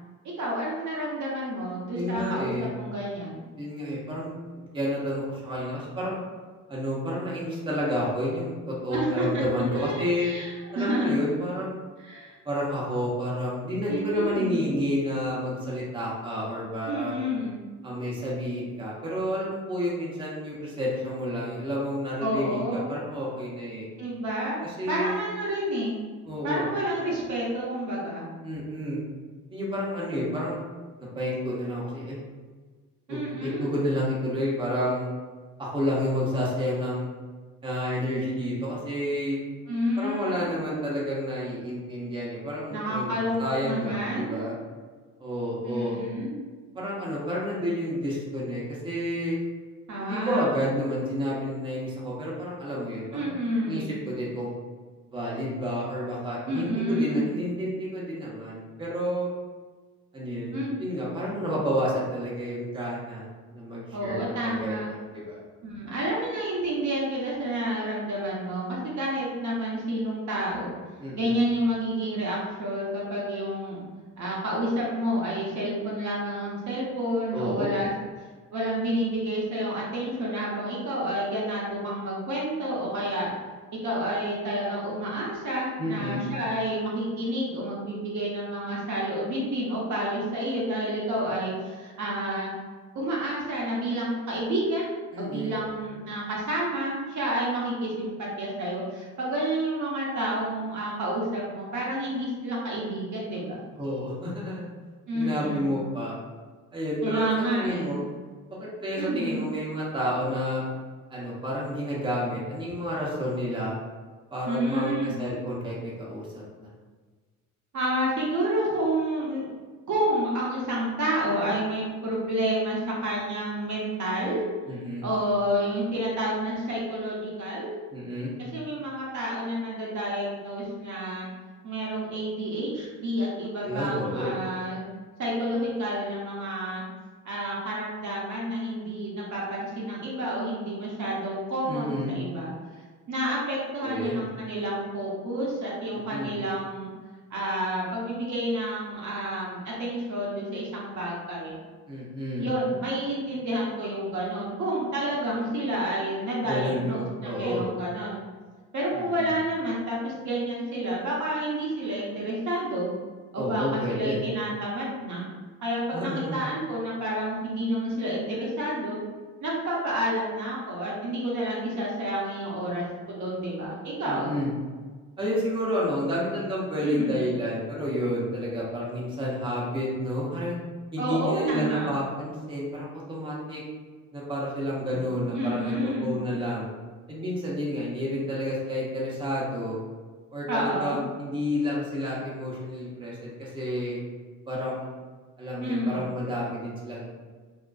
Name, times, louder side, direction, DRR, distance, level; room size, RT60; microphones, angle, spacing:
voice 1, 0.4-3.4 8.9-9.4 9.7-11.2 12.0-12.3 13.9-14.6 16.9-17.6 22.2-22.9 24.0-26.0 26.4-28.3 33.1-33.7 39.7-40.4 42.7-44.4 45.7-46.4 49.9-50.6 53.1-53.9 56.5-57.3 60.5-60.7 63.9-64.9 65.6-70.7 71.1-73.8 74.2-77.9 78.5-83.3 83.8-92.5 92.9-103.6 105.1-105.7 107.0-107.9 109.0-109.4 114.5-115.1 117.7-119.4 119.9-124.4 125.0-127.8 128.5-131.3 131.6-134.8 135.2-136.8 137.2-142.5 143.1-146.9 147.3-151.6 152.4-158.2 158.7-162.9 163.3-165.3 165.6-169.0 169.4-174.3 176.8-177.2 181.0-181.9 185.0-186.1 190.5-191.0 195.6-196.0, right 1 dB, 45° right, -4 dB, 0.8 m, -29 dB
voice 2, 1.9-2.7 3.6-6.2 6.7-10.3 10.7-11.9 12.4-17.3 17.8-23.9 24.6-25.2 26.2-26.7 28.4-29.0 29.5-30.6 31.0-32.2 33.1-35.1 35.6-37.1 37.6-39.4 40.0-44.5 45.2-46.0 46.7-49.4 50.0-53.3 53.6-54.5 55.1-59.3 60.1-63.3 63.5-64.2 64.4-65.4 71.0-71.4 77.3-77.7 85.8-86.2 95.1-95.5 103.8-104.6 105.1-106.2 106.7-108.0 108.6-110.7 111.1-113.7 114.3-116.7 124.7-125.0 127.9-128.3 133.6-134.3 141.7-142.1 143.8-144.3 145.9-146.3 151.9-152.5 156.4-157.6 158.9-159.4 163.3-164.2 165.9-166.5 174.1-174.5 175.2-180.6 180.9-183.6 184.1-186.7 187.1-189.8 190.3-194.0 194.5-194.9 195.4-197.1, equal, 10° right, -6 dB, 0.7 m, -30 dB
2.5 x 2.2 x 2.2 m, 1.4 s
hypercardioid pair, 55°, 42 cm